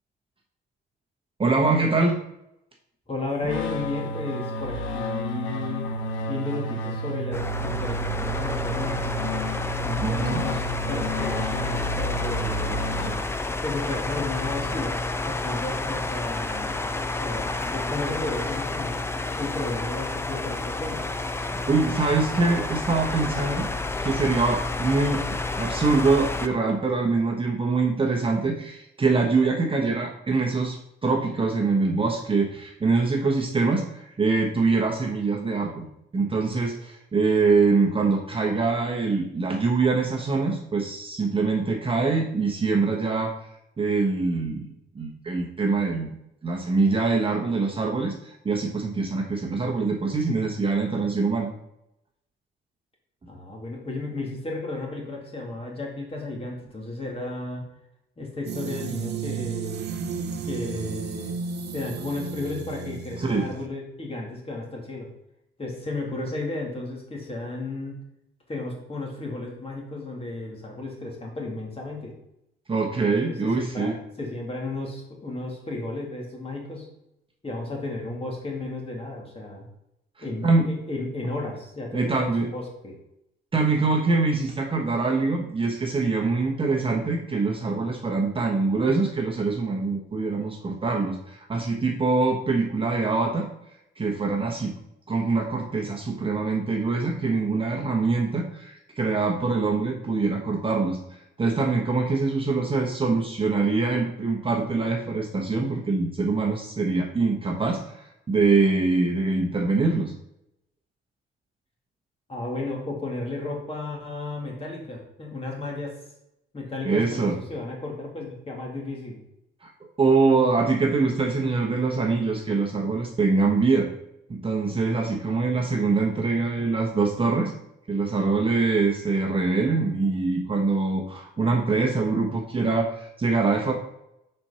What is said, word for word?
Hola Juan, ¿qué tal? Hola Brian, muy bien, pues por aquí viendo noticias sobre la despenalización de la marihuana, más o menos para que, eh, pues empezar a ver unas nuevas ideas acá, acá, eh, ¿cómo cómo se podría solucionar el problema de, de las personas? Uy, ¿sabes qué estaba pensando? Que sería muy absurdo, irreal, pero al mismo tiempo muy interesante que la lluvia que cayera en esos trópicos, en el bosque, en esos ecosistemas, eh, tuviera semillas de árbol. Entonces, eh, cuando caiga el- la lluvia en esas zonas, pues simplemente cae y siembra ya el, el tema de la semilla del árbol, de los árboles, y así pues empiezan a crecer los árboles de por sí sin necesidad de la intervención humana. Ah, bueno, oye, me, me hiciste recordar una película que se llamaba Jack el Cazagigante. Entonces era esta historia del niño que, que le dan como unas frijoles para que crezcan Sí, árboles gigantes que van hasta el cielo. Entonces se me ocurre esa idea, entonces que sean, que tenemos como unos frijoles mágicos donde los árboles crezcan pero inmensamente. ok, Entonces se uy, sí. siembra, se siembran unos, unos frijoles de estos mágicos y vamos a tener un bosque en menos de nada, o sea, en, Tam- en, en horas ya eh, tendríamos un también, bosque. también como que me hiciste acordar algo, y es que sería muy interesante que los árboles fueran tan gruesos que los seres humanos no pudiéramos cortarlos. Así tipo película de Avatar, que fueran así, con una corteza supremamente gruesa, que ninguna herramienta creada por el hombre pudiera cortarlos. Entonces también como que eso solo se solucionaría en, en parte la deforestación, porque el ser humano sería incapaz de, de intervenirlos. Ah, bueno, o ponerle ropa metálica, eh, unas mallas metálicas con eso Eso. se van a cortar, pues queda más difícil. O a ti que te gusta el Señor de los Anillos, que los árboles tengan vida. Entonces, así como en la segunda entrega de las dos torres, que los árboles se rebelen y cuando una empresa o un grupo quiera llegar a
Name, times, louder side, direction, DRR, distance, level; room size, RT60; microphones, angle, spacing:
voice 1, 1.4-2.2 10.0-10.4 21.5-23.7 24.0-30.8 31.0-35.9 36.1-43.4 43.8-44.7 44.9-46.1 46.4-48.1 48.4-51.5 63.2-63.5 72.7-73.9 80.4-80.7 81.9-82.5 83.5-93.5 94.0-94.7 95.1-101.0 101.4-110.1 116.8-117.4 119.6-119.7 120.0-123.9 124.3-127.5 127.9-133.7, right 3 dB, 25° right, 0 dB, 1.1 m, -24 dB
voice 2, 3.1-5.9 6.3-9.1 9.8-12.8 13.6-16.9 17.2-19.0 19.4-21.0 53.3-57.7 58.2-59.8 60.2-61.4 61.7-65.1 65.6-68.0 68.5-72.1 73.3-76.9 77.4-79.7 80.2-82.9 112.3-115.9 116.5-119.2 126.4-126.7, left 2 dB, 30° left, -1 dB, 2.2 m, -33 dB
sound 1, 3.4-13.7, equal, 90° left, 0.8 m, -31 dB
sound 2, 7.3-26.5, left 3 dB, 10° left, 0.4 m, -30 dB
sound 3, 58.5-63.7, right 6 dB, 60° right, 0.6 m, -33 dB
4.4 x 4.3 x 5.6 m, 0.81 s
cardioid pair, 90°, 20 cm